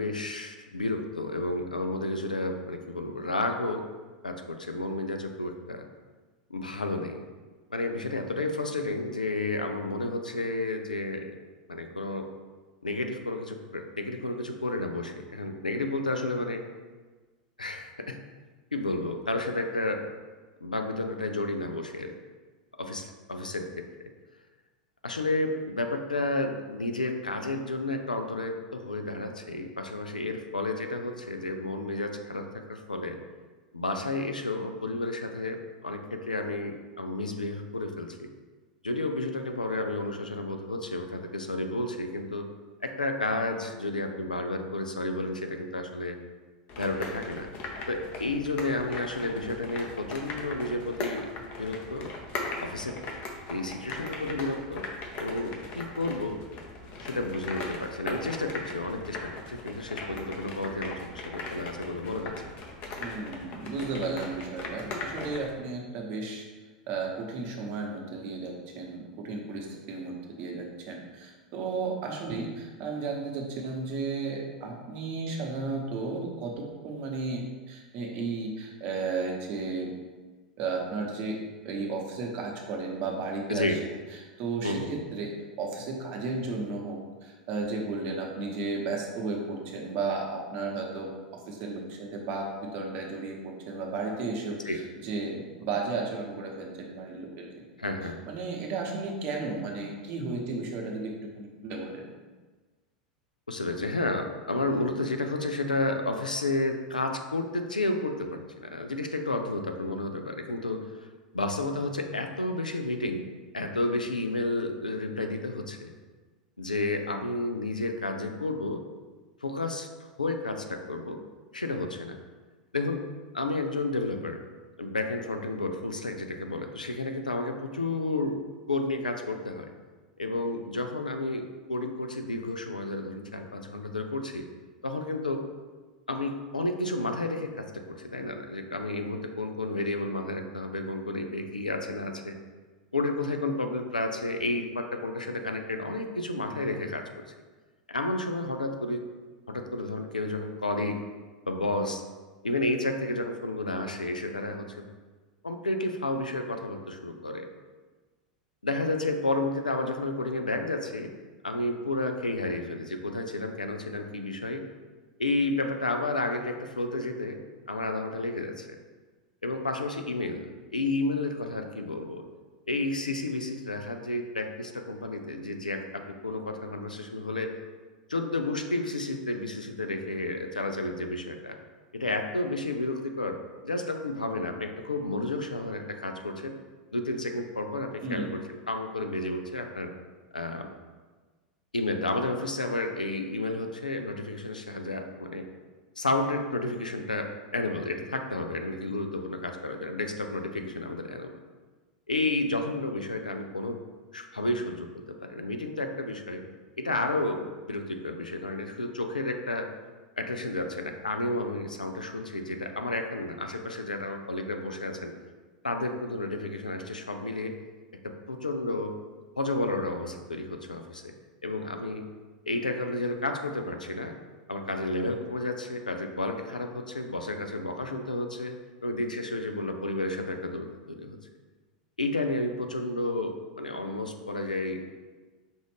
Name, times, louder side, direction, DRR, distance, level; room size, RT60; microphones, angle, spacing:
voice 1, 0.0-3.8 4.2-5.8 6.5-7.2 7.7-11.3 11.7-12.3 12.8-16.6 17.6-18.2 18.7-20.0 20.6-22.1 22.8-23.8 25.0-33.2 33.7-38.3 38.8-42.5 42.8-46.2 46.8-47.5 47.9-51.3 51.6-52.1 52.6-53.0 53.5-54.8 55.2-56.4 57.0-62.3 83.5-83.8 84.6-84.9 94.6-94.8 97.8-98.2 103.5-110.8 111.3-113.2 113.5-115.9 116.6-118.8 119.4-119.9 120.2-121.2 121.5-122.2 122.7-123.0 123.3-124.4 124.8-128.4 128.7-129.7 130.2-134.5 134.8-135.4 136.1-142.3 142.9-147.0 147.9-149.1 149.5-151.0 151.5-152.0 152.4-154.8 155.4-157.5 158.6-161.1 161.4-164.6 165.2-167.4 167.7-168.7 169.4-170.5 170.7-172.2 172.7-177.5 178.1-181.6 181.9-183.4 183.6-186.6 186.9-188.4 188.7-189.9 190.3-190.7 191.7-195.5 196.0-201.4 202.1-203.8 204.1-206.4 206.8-209.7 210.2-215.1 215.6-217.5 218.0-218.9 219.4-221.1 221.4-222.0 222.5-224.1 224.5-228.5 228.8-231.2 232.0-234.8, left 2 dB, 90° left, 5 dB, 0.3 m, -31 dB
sound 1, 46.7-65.5, left 3 dB, 40° left, 0.7 m, -39 dB
voice 2, 63.0-66.4 66.9-79.9 80.6-81.4 81.6-83.7 84.4-85.3 85.6-97.5 98.3-102.0 188.0-188.3, right 3 dB, 45° right, 0 dB, 0.8 m, -34 dB
5.2 x 2.4 x 3.4 m, 1.3 s
figure-of-eight pair, 90°, 4 cm